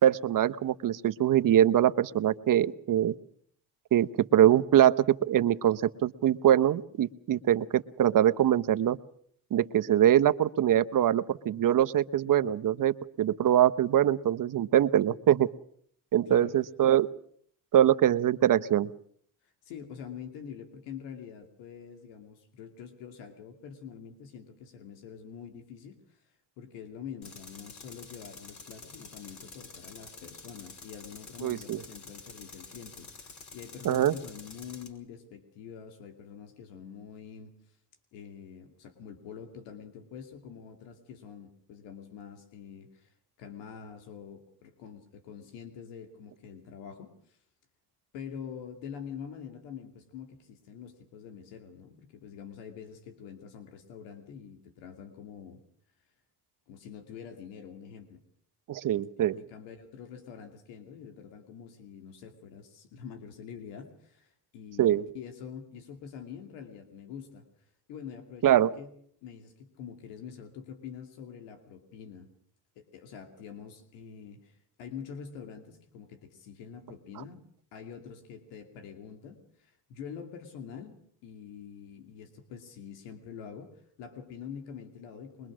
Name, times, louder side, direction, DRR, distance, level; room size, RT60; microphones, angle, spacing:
voice 1, 0.0-3.1 3.9-9.0 9.5-15.5 16.1-17.1 17.7-18.9 31.4-31.8 33.8-34.1 58.7-59.4 64.8-65.0 68.4-68.7, right 11 dB, 50° right, 11 dB, 1.0 m, -23 dB
voice 2, 19.6-37.8 38.1-47.4 48.1-55.6 56.7-58.2 59.4-67.4 67.9-68.9 69.2-72.3 72.8-77.4 77.7-81.0 81.2-85.5, left 7 dB, 90° left, 5 dB, 2.7 m, -45 dB
Tools, 27.2-34.9, left 4 dB, 40° left, 5.2 m, -48 dB
22.5 x 22.0 x 6.3 m, 0.63 s
cardioid pair, 90°, 42 cm